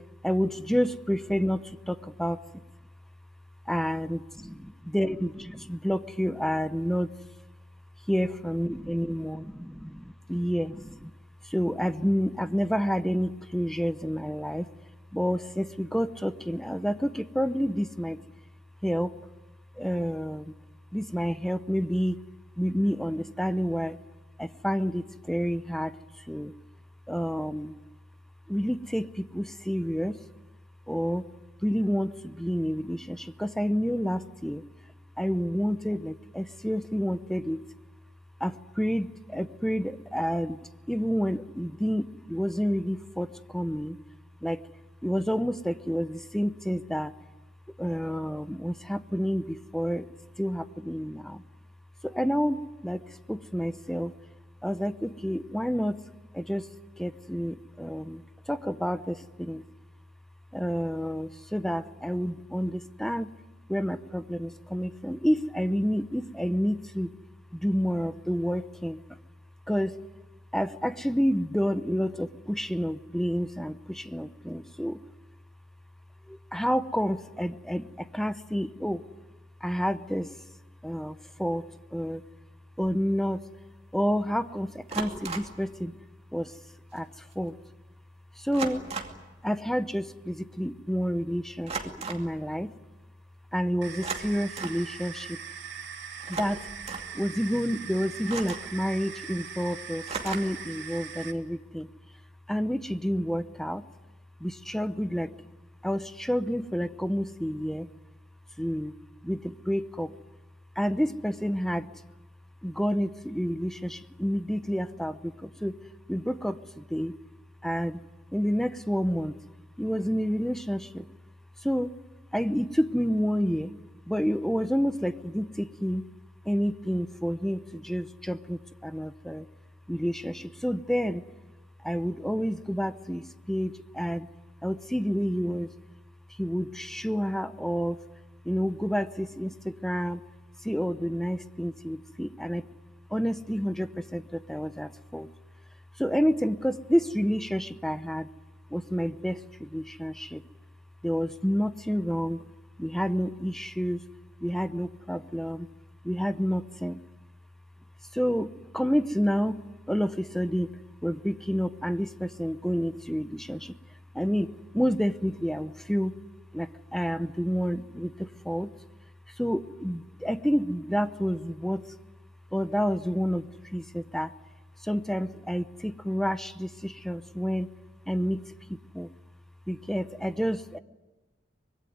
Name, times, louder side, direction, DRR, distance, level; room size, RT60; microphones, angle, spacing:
voice 1, 0.2-2.4 3.7-7.1 8.1-11.1 11.5-14.7 15.1-18.2 18.8-19.1 19.8-20.5 20.9-22.2 22.6-24.0 24.4-25.9 26.3-26.5 27.1-27.7 28.5-30.1 30.9-31.2 31.6-34.6 35.2-37.6 38.4-40.6 40.9-44.0 44.4-44.6 45.0-47.1 47.8-50.1 50.4-51.4 52.0-52.6 52.8-53.0 53.3-54.1 54.6-56.0 56.3-56.7 57.0-58.2 58.5-59.6 60.5-63.3 63.7-67.1 67.5-69.0 69.7-70.0 70.5-75.0 76.3-79.0 79.6-80.3 80.8-82.2 82.8-83.5 83.9-85.9 86.3-86.5 86.9-87.1 87.4-87.6 88.4-88.8 89.4-92.7 93.5-95.4 96.3-96.6 97.1-101.9 102.5-103.8 104.4-105.3 105.8-107.9 108.6-108.9 109.2-110.1 110.8-111.9 112.6-115.7 116.1-117.1 117.6-118.0 118.3-119.3 119.8-121.0 121.6-121.9 122.3-123.7 124.1-126.1 126.5-129.4 129.9-131.2 131.8-134.3 134.6-135.7 136.4-138.0 138.4-140.2 140.6-142.6 143.1-145.3 146.0-148.3 148.7-150.4 151.0-152.4 152.8-154.0 154.4-155.7 156.0-157.0 158.1-158.5 158.7-159.6 159.9-160.7 161.0-163.7 164.1-166.2 166.5-168.7 169.4-171.8 172.5-174.3 174.8-177.7 178.1-178.4 178.7-179.1 179.7-180.8, equal, ahead, 12 dB, 0.8 m, -29 dB
sound 1, 82.8-83.0 84.9-85.6 87.0-87.1 87.3-87.6 88.5-89.3 91.7-92.3 93.9-94.8 96.2-97.1 98.3-98.8 100.1-100.7, right 4 dB, 35° right, 2.4 m, -36 dB
sound 2, 93.8-101.3, right 7 dB, 90° right, 2.8 m, -41 dB
24.5 x 21.5 x 9.5 m, 1.1 s
head